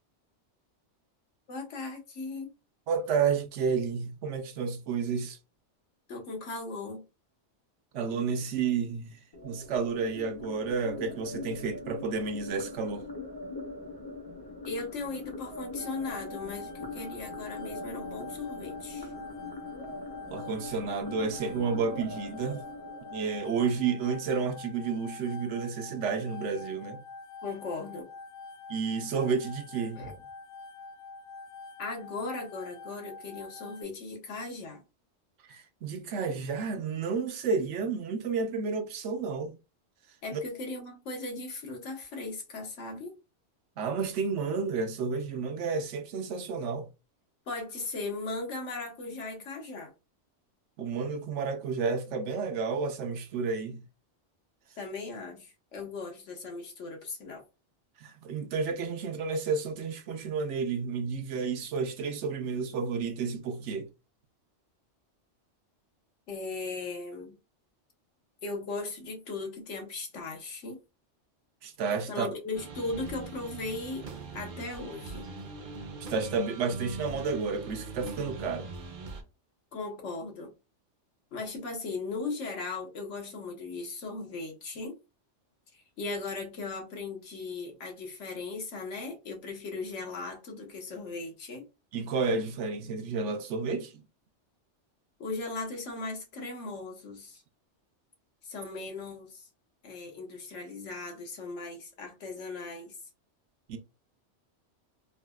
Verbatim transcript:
Boa tarde. Boa tarde, Kelly. Como é que estão as coisas? Tô com calor. Calor nesse, nesse calor aí agora. O que é que você tem feito para poder amenizar esse calor? Eu tenho ido por condicionado, mas o que eu queria agora mesmo era um bom sorvete. O ar-condicionado é sempre uma boa pedida. É, hoje, antes era um artigo de luxo, hoje virou necessidade no Brasil, né? Concordo. E sorvete de quê? Agora, agora, agora eu queria um sorvete de cajá. De cajá não seria muito a minha primeira opção, não. É Não- porque eu queria uma coisa de fruta fresca, sabe? Ah, mas tem manga. Sorvete de manga é sempre sensacional. Pode ser manga, maracujá e cajá. O manga com maracujá fica bem legal, essa mistura aí. Também acho. Eu gosto dessa mistura, por sinal. Então, já que a gente entrou nesse assunto, a gente continua nele. Me diga aí suas três sobremesas favoritas e por quê. É, Eu gosto de tudo que tenha pistache. Pistache tá, Pelo menos tudo que eu provei até hoje. pistache tá be- bastante na moda agora, por isso que tá ficando caro. Concordo. Mas, tipo assim, no geral, eu gosto muito de sorvete. E agora que eu aprendi a diferença, né? Eu prefiro gelato do que sorvete. E qual é a diferença entre gelato e sorvete? Os gelatos são mais cremosos, são menos, é, industrializados, são mais artesanais. E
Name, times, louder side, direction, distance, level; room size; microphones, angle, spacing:
voice 1, 1.5-2.5 6.1-7.1 14.6-19.1 27.4-28.1 29.9-30.1 31.8-34.8 40.2-43.1 47.5-49.9 54.8-57.4 66.3-67.4 68.4-70.8 72.1-74.1 74.3-75.3 79.7-80.5 81.3-85.0 85.7-91.7 95.2-97.4 98.4-99.5 99.8-103.0, left 3 dB, 80° left, 1.3 m, -38 dB
voice 2, 2.9-5.4 7.9-9.2 9.4-13.1 20.3-22.6 23.1-27.0 28.7-30.0 35.5-39.5 40.3-40.4 43.8-46.9 50.8-53.8 58.0-63.9 71.6-72.3 76.0-78.7 91.9-94.0 103.7-103.8, right 5 dB, 80° right, 0.9 m, -31 dB
sound 1, 9.3-24.3, left 2 dB, 30° left, 0.5 m, -42 dB
sound 2, 15.8-33.8, left 3 dB, 55° left, 0.9 m, -46 dB
sound 3, 72.5-79.2, right 3 dB, 55° right, 0.7 m, -41 dB
3.9 x 2.1 x 2.3 m
omnidirectional pair, 1.2 m